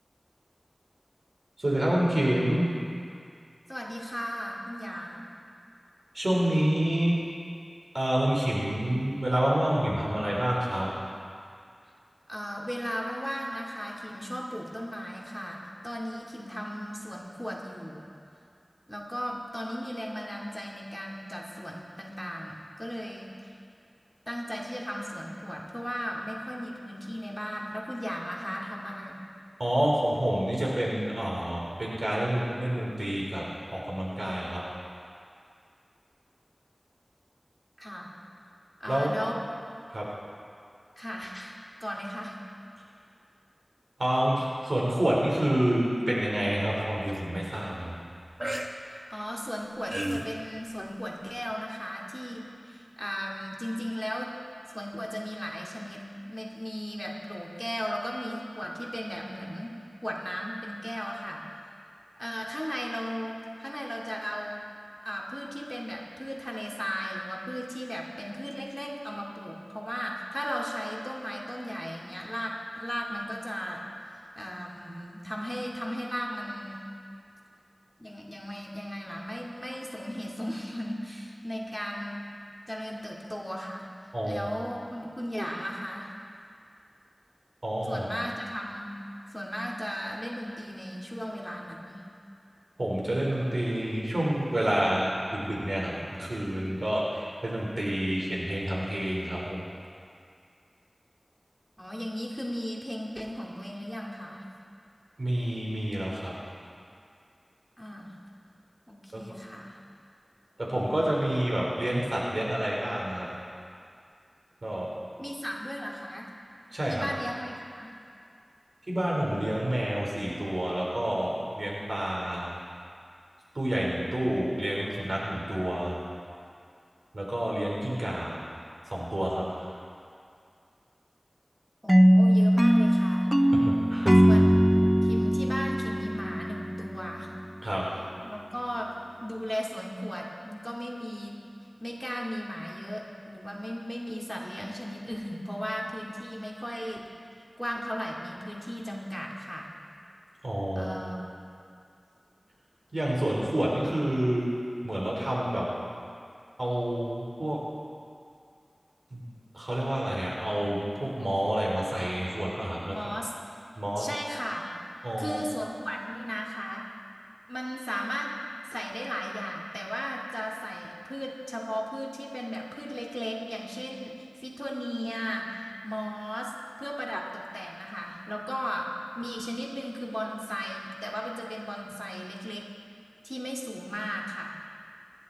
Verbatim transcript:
สวัสดีครับคุณขิมสวัสดีค่ะคุณหยางช่วงนี้เอ่อคุณขิมเวลาว่างๆคุณขิมทำอะไรบ้างครับเอ่อเวลาว่างๆนะคะคิมชอบปลูกต้นไม้ค่ะตอนนี้คิมทำสวนขวดอยู่แล้วก็ตอนนี้มีแรงบันดาลใจในการจัดสวนต่างๆก็เลยตั้งใจที่จะทำสวนขวดเพราะว่าไม่ค่อยมีพื้นที่ในบ้านแล้วคุณหยางนะคะทำอะไรอ๋อของผมนี่จะเป็นเอ่อเป็นการเล่นเล่นดนตรีกับออกกำลังกายครับค่ะเอ่แล้วอแล้วครับค่ะก่อนเลยค่ะ เอ่อส่วนขวดนี่คือเป็นยังไงครับผมคือผมไม่ทราบครับอ๋อสวนขวดนี่จะเป็นสวนขวดแก้วนะคะที่อ่าจริงๆแล้วสวนขวดจะมีหลายชนิดมีมีแบบโหลแก้วแล้วก็มีขวดที่เป็นแบบเหมือนขวดน้ำเป็นแก้วอะค่ะเอ่อข้างในเราข้างในเราจะเอาอ่าพืชที่เป็นแบบพืชทะเลทรายหรือว่าพืชที่แบบเป็นพืชเล็กๆเอามาปลูกเพราะว่าถ้าเราใช้ต้นไม้ต้นใหญ่อย่างเงี้ยรากรากมันก็จะอ่าทำให้ทำให้รากมัน ยังยังไงยังไงล่ะไม่ไม่สมเหตุสมผลในการเจริญเติบโตค่ะอ๋อแล้วคุณคุณหยางนะคะอ๋อของส่วนมากจะทำส่วนมากจะเล่นดนตรีในช่วงเวลาไหนผมจะเล่นดนตรีช่วงเวลาดึกๆเนี่ยครับคืนก็เล่นดนตรีเขียนเพลงทำเพลงครับผม อ๋ออย่างนี้คือมีเพลงเป็นของตัวเองหรือยังคะมีมีแล้วครับอ่าโอเคแล้วก็ค่ะแต่ผมก็จะมีแบบเลี้ยงสัตว์เลี้ยงอะไรบ้างนะครับก็มีสัตว์ด้วยเหรอคะใช่ครับที่บ้านเลี้ยงไหมคะที่บ้านผมเลี้ยงแมวสี่ตัวแล้วก็เลี้ยงปลาตู้ใหญ่หนึ่งตู้เลี้ยงสุนัขหนึ่งตัวแล้วก็เลี้ยงกิ้งก่าสองตัวครับ โอ้เยอะมากเลยค่ะส่วนคิมที่บ้านคิมมีหมาหนึ่งตัว ครับแล้วก็ดูแลสวนขวดก็ไม่มีไม่กล้ามีหมาเยอะหรือว่าไม่ไม่มีสัตว์เลี้ยงชนิดอื่นเพราะว่าพื้นที่ไม่ค่อยกว้างเท่าไหร่มีพื้นที่จำกัดค่ะอ๋อเอ่ออย่างสวนขวดนี่คือเหมือนเราทำแบบเอาพวกเขาเรียกว่าอะไรอะเอาพวกมอสอะไรมาใส่ในขวดป่ะครับแล้วมอสมอสใช่ค่ะอ๋อคือสวนขวัญนี่นะคะมันสามารถใส่ได้หลายอย่างแต่ว่าจะใส่พืชเฉพาะพืชที่เป็นแบบพืชเล็กๆอย่างเช่นฟิโทเนียมอสเพื่อประดับตกแต่งนะคะแล้วก็มีอีกชนิดหนึ่งคือบอนไซแต่ว่ามันจะเป็นบอนไซเล็กๆที่ไม่สูงมากค่ะ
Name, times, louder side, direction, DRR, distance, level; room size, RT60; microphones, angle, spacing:
voice 1, 1.6-2.7 6.1-7.2 7.9-11.0 29.6-34.6 38.9-39.2 39.9-40.1 44.0-48.0 84.1-84.5 87.6-88.1 92.8-99.6 105.2-106.3 109.1-109.2 110.6-113.3 114.6-114.9 116.7-117.1 118.9-122.5 123.5-126.0 127.1-128.4 128.9-129.7 133.5-134.2 137.6-137.9 150.4-151.0 152.9-154.5 154.8-155.7 156.6-157.6 159.1-159.3 159.5-163.1 163.8-164.1 165.0-165.4, right 1 dB, 80° right, -4 dB, 4.2 m, -28 dB
voice 2, 3.7-5.2 12.3-18.0 18.9-23.3 24.3-29.2 37.8-38.1 38.8-39.4 41.0-42.4 48.9-54.3 54.7-56.0 56.3-59.8 60.0-61.4 62.2-64.6 65.0-73.8 74.1-76.9 78.0-82.3 82.7-83.9 84.2-86.1 87.9-88.9 89.3-92.1 101.8-104.5 107.8-108.1 108.9-109.8 115.2-116.3 116.9-117.9 131.8-133.3 134.3-137.3 138.2-138.9 139.2-141.4 141.8-147.0 147.6-149.7 150.7-151.3 162.9-163.3 164.0-164.7 165.2-166.9 167.5-168.3 168.7-176.5 176.8-178.9 179.1-182.6 183.2-184.5, equal, 5° left, -3 dB, 2.5 m, -36 dB
sound 1, 46.8-47.2 48.4-48.7 49.5-50.4 51.5-51.6, right 1 dB, 35° right, 1.3 m, -33 dB
sound 2, 131.9-137.0, equal, 15° right, 0.6 m, -21 dB
27.5 x 11.5 x 4.3 m, 2.3 s
wide cardioid pair, 50°, 0 cm